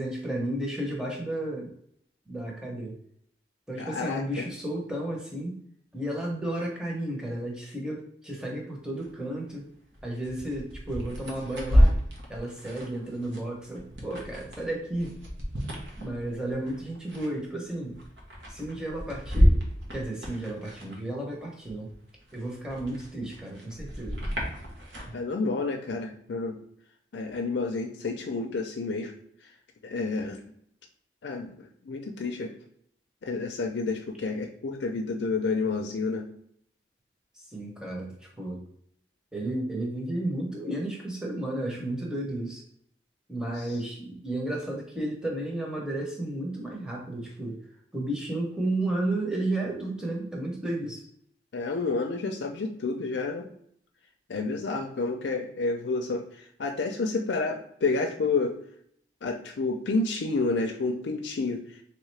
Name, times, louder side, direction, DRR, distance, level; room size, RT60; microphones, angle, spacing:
voice 1, 0.0-1.7 2.3-3.0 3.7-5.6 5.9-9.6 10.0-12.0 12.3-15.1 16.0-18.0 18.5-19.6 19.9-21.9 22.3-24.2 25.1-25.2 37.3-38.6 39.3-42.6 43.3-47.6 47.9-51.1, right 1 dB, 5° right, -2 dB, 0.8 m, -33 dB
voice 2, 3.8-4.2 25.1-26.6 27.1-29.1 29.8-30.4 31.2-31.5 31.9-32.5 33.2-36.3 43.6-43.7 51.5-53.5 54.3-56.3 56.6-58.6 59.2-61.6, left 3 dB, 85° left, 2 dB, 0.5 m, -29 dB
sound 1, 8.9-9.1 9.5-21.3 21.7-25.1, equal, 85° right, 1.0 m, -29 dB
3.7 x 3.0 x 3.2 m, 0.68 s
head